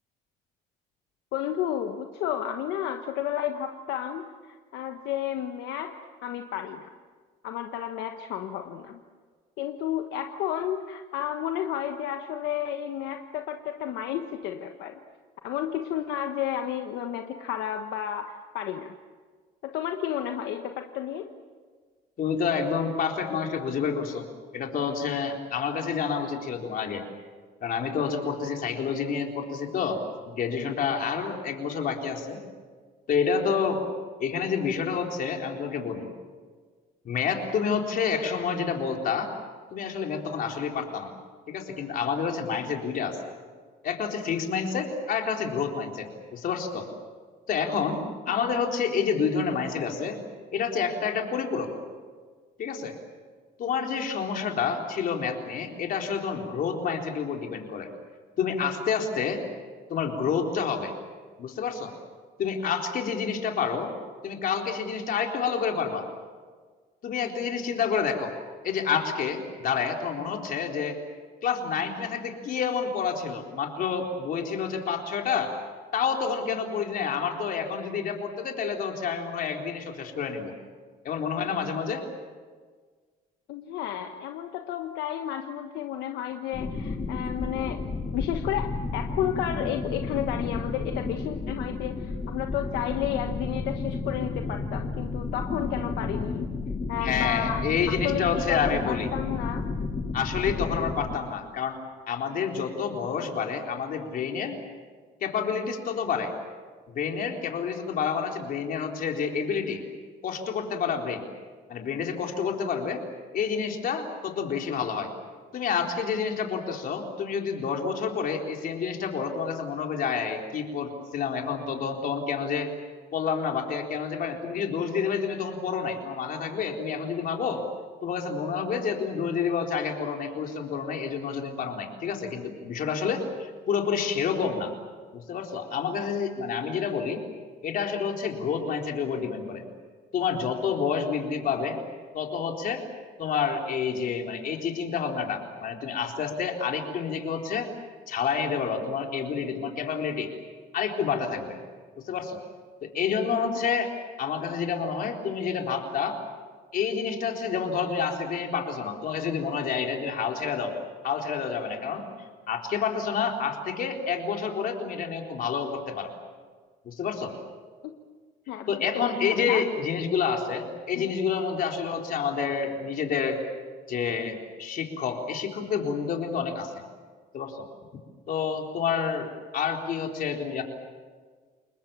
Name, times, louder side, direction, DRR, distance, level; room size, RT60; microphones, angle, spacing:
voice 1, 1.3-5.9 6.2-6.9 7.4-9.0 9.6-15.0 15.4-18.9 19.6-21.3 48.3-48.4 83.5-87.8 88.1-96.5 96.9-99.6 100.5-100.8 168.5-169.0 169.5-169.6 170.9-171.1, left 10 dB, 85° left, 5 dB, 1.3 m, -32 dB
voice 2, 22.2-24.3 24.5-27.0 27.6-30.0 30.3-32.4 33.1-33.8 34.2-36.0 37.0-39.3 39.7-41.1 41.5-43.2 43.8-46.9 47.5-50.2 50.5-51.7 52.6-52.9 53.6-57.9 58.4-59.4 59.9-60.9 61.4-61.9 62.4-63.9 64.2-66.1 67.0-68.3 68.6-71.0 71.4-75.5 75.9-80.5 81.0-82.0 97.0-99.1 100.1-101.8 102.1-104.6 105.2-106.3 106.9-109.8 110.2-111.2 111.7-113.0 113.3-115.1 115.5-122.7 123.1-127.6 128.0-134.7 135.1-137.2 137.6-139.6 140.1-141.8 142.1-142.8 143.2-147.7 148.1-150.3 150.7-151.6 152.0-152.4 152.8-153.9 154.2-156.2 156.7-160.7 161.0-162.1 162.5-166.1 166.8-167.3 168.7-173.4 173.9-176.7 177.3-177.7 178.3-180.6, left 6 dB, 55° left, 2 dB, 4.0 m, -29 dB
sound 1, 86.5-101.2, left 3 dB, 30° left, 2.6 m, -32 dB
29.5 x 21.0 x 7.4 m, 1.5 s
cardioid pair, 110°, 17 cm